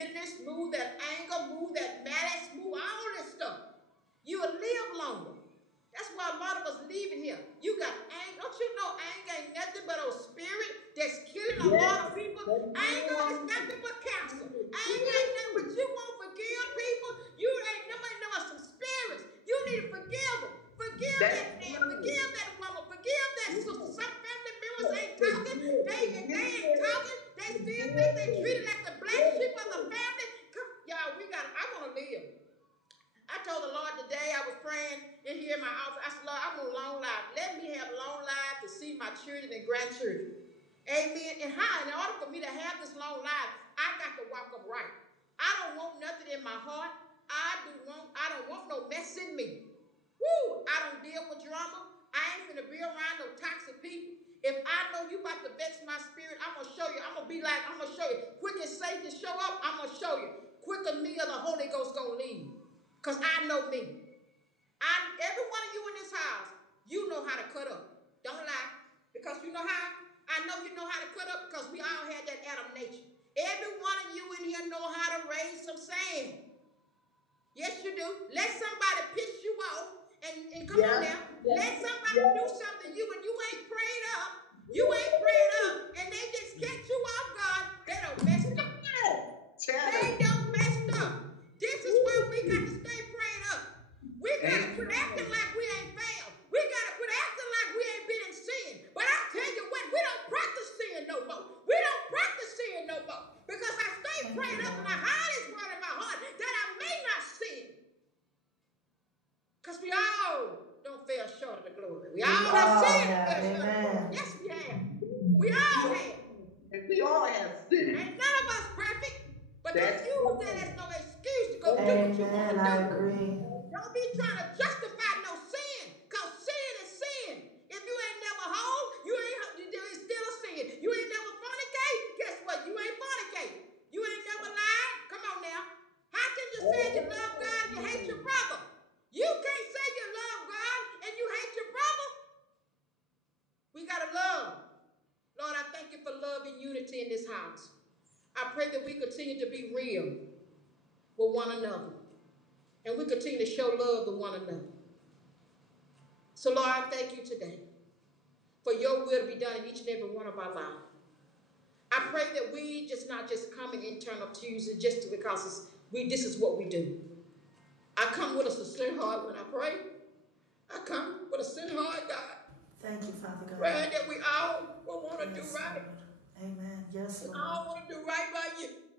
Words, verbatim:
move that anger, move that malice, move all this stuff. You will live longer. That's why a lot of us leaving here. You got anger. Don't you know anger ain't nothing but a spirit that's killing a yes. lot of people? Anger is nothing but cancer. Anger ain't nothing but you won't forgive people. You ain't nobody know some spirits. You need to forgive them. Forgive that's that man. Forgive that woman. Forgive that sister. Some family members ain't talking. They, they ain't talking. They still think they treated like the black sheep of the family. Come, y'all, we got. I want to live. I told the Lord today, I was praying in here in my office. I said, Lord, I want a long life. Let me have a long life to see my children and grandchildren. Amen. And how, in order for me to have this long life, I got to walk upright. I don't want nothing in my heart. I do want. I don't want no mess in me. Woo! I don't deal with drama. I ain't finna be around no toxic people. If I know you about to vex my spirit, I'm gonna show you. I'm gonna be like, I'm gonna show you. Quick as Satan show up, I'm gonna show you. Quick as me or the Holy Ghost gonna leave. Because I know me. I, every one of you in this house, you know how to cut up. Don't lie. Because you know how? I know you know how to cut up because we all had that Adam nature. Every one of you in here know how to raise some sand. Yes, you do. Let somebody piss you off. And, and come yeah. on now. Yeah. Let somebody yeah. do something you and you ain't prayed up. You ain't prayed up. And they just catch you off guard. They don't mess up. They don't mess up. This is where we got to stay prayed up. We got to quit acting like we ain't failed. We got to quit acting like we ain't been in sin. But I tell you what, we don't practice sin no more. We don't practice sin no more. Because I stay prayed up and I hide His word in my heart that I may not sin. Because we all don't fall short of the glory. We all we have sinned. Yes, we have. We all have. And we all have sinned. Ain't none of us perfect. But don't use that as no excuse to go do what you want to do. I agree. Don't be trying to justify no sin, because sin is sin. If you ain't never whole, you ain't it's still a sin. You ain't never fornicate, guess what? You ain't fornicate. You ain't never lied. Come on now. How can you say you love God and you hate your brother? You can't say you love God and you hate your brother. We gotta love. Lord, I thank you for love and unity in this house. I pray that we continue to be real with one another. And we continue to show love to one another. So, Lord, I thank you today for your will to be done in each and every one of our lives. I pray that we just not just come in internal Tuesday just because it's, we this is what we do. I come with a sincere heart when I pray. I come with a sincere heart, God. Thank you, Father God. Praying that we all will want to yes, do right. Lord. Amen. Yes, Lord. I want to do right by you.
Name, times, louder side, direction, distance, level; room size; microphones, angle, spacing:
voice 1, 0.0-3.6 4.2-5.3 5.9-15.5 15.7-20.5 20.8-21.8 22.0-25.5 25.9-32.3 33.3-40.2 40.9-43.5 43.8-44.9 45.4-46.9 47.3-49.6 50.2-51.8 52.1-54.0 54.4-60.3 60.6-62.5 63.0-63.9 64.8-66.5 66.9-67.8 68.2-68.7 69.1-70.0 70.3-73.0 73.4-76.3 77.5-79.9 80.2-81.2 81.4-84.3 84.7-88.4 89.8-91.1 91.6-93.6 94.2-107.7 109.6-110.6 110.8-114.8 115.4-116.1 117.9-119.2 119.6-122.8 123.7-127.4 127.7-133.5 133.9-135.7 136.1-138.6 139.1-142.1 143.7-144.6 145.4-147.7 148.3-150.1 151.2-151.9 152.8-154.8 156.4-157.6 158.6-160.8 161.9-166.9 167.9-169.8 170.7-172.4 173.6-175.8 177.2-178.7, right 1 dB, 5° right, 1.5 m, -36 dB
voice 2, 11.6-12.2 12.5-13.7 14.2-15.7 16.5-16.9 19.7-19.8 20.9-22.1 23.5-23.9 24.8-26.9 27.5-28.5 29.1-29.9 80.5-81.0 81.4-81.8 82.1-82.5 82.8-82.9 84.7-85.7 86.6-86.7 88.2-89.2 89.6-91.1 91.8-92.7 94.0-94.1 94.4-95.3 114.7-115.9 116.3-118.0 119.7-120.7 121.6-123.1 123.4-123.6 124.1-124.3 124.6-124.7 136.6-138.2, left 6 dB, 70° left, 1.8 m, -31 dB
voice 3, 104.2-105.0 112.2-114.2 121.8-123.4 172.8-173.7 175.2-175.9 176.3-177.6, right 3 dB, 75° right, 3.1 m, -31 dB
9.1 x 6.5 x 5.8 m
supercardioid pair, 155°, 0 cm